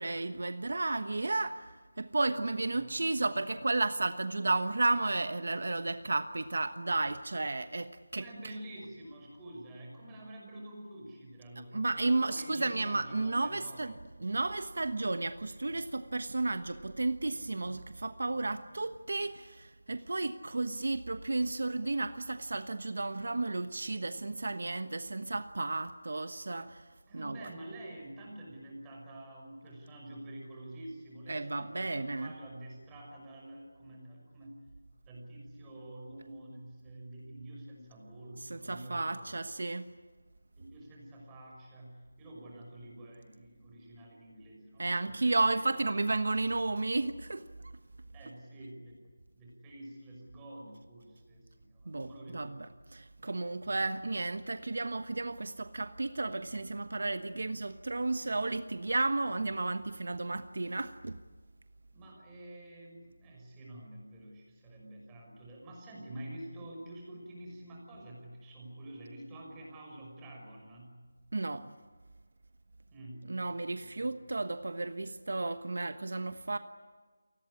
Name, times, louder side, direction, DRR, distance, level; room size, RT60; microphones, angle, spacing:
voice 1, 0.0-8.5 11.7-13.9 14.2-26.9 27.1-27.5 31.3-32.3 38.5-39.9 44.8-47.7 51.8-61.2 71.3-71.7 73.3-76.6, right 2 dB, 65° right, 10 dB, 1.2 m, -33 dB
voice 2, 8.2-13.9 27.1-34.6 35.0-39.5 40.6-45.6 48.1-49.0 49.3-52.6 61.9-71.0 72.9-73.3 73.8-74.1, right 1 dB, 10° right, -1 dB, 6.0 m, -48 dB
29.0 x 20.0 x 9.9 m, 1.4 s
figure-of-eight pair, 175°, 0 cm